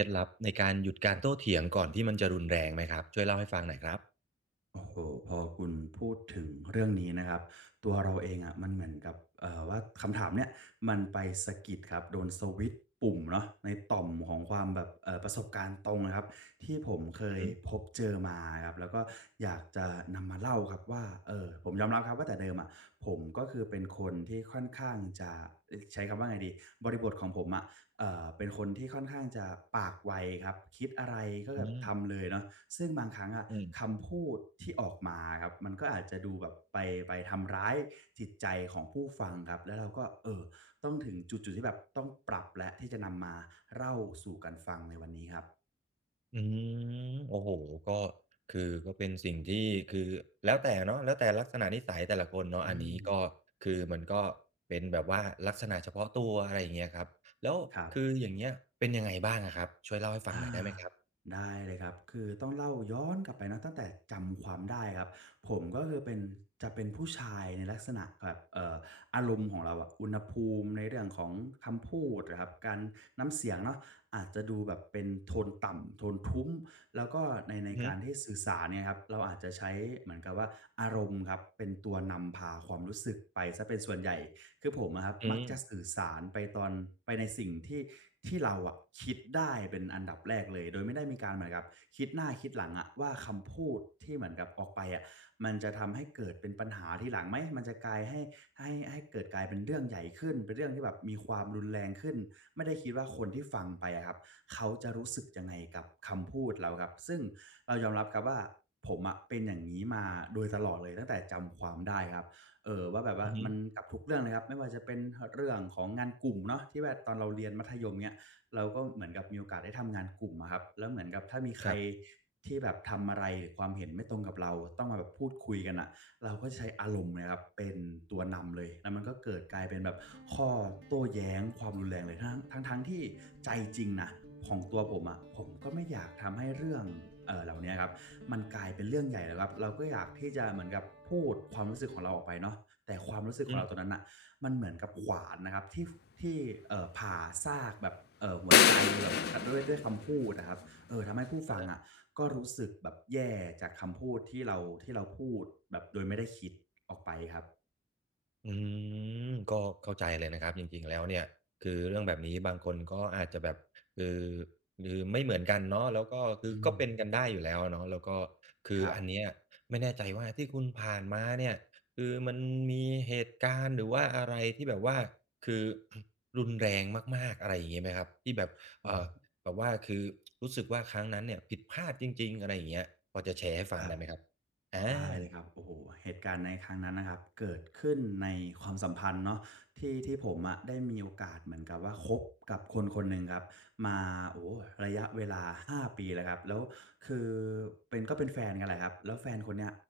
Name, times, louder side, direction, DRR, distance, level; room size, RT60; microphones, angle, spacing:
voice 1, 0.0-4.0 17.4-17.5 31.5-31.9 33.5-33.7 46.3-48.1 48.5-53.3 53.6-54.4 54.7-57.1 57.4-60.9 77.7-77.9 85.2-85.6 113.2-113.5 121.6-121.8 143.5-143.7 151.5-151.7 158.4-161.3 161.6-163.5 164.0-164.5 164.8-169.3 169.7-171.6 172.0-175.1 175.4-176.0 176.3-179.1 179.5-180.2 180.4-182.9 183.1-184.2 184.7-185.3, right 3 dB, 40° right, 17 dB, 0.8 m, -34 dB
voice 2, 4.7-12.7 13.0-33.5 33.7-45.4 52.6-53.1 57.7-57.9 60.3-60.8 61.3-108.5 108.8-121.9 122.4-134.1 134.4-142.6 142.9-147.9 148.2-156.5 156.9-157.4 166.5-166.7 168.8-168.9 178.8-179.0 183.8-183.9 184.9-199.7, right 2 dB, 90° right, 9 dB, 2.4 m, -38 dB
Guitar, 128.4-128.5 129.5-142.2, right 1 dB, 70° right, 4.5 m, -54 dB
sound 1, 148.5-150.7, left 8 dB, 60° left, 0.5 m, -27 dB
25.5 x 10.0 x 2.3 m, 0.30 s
head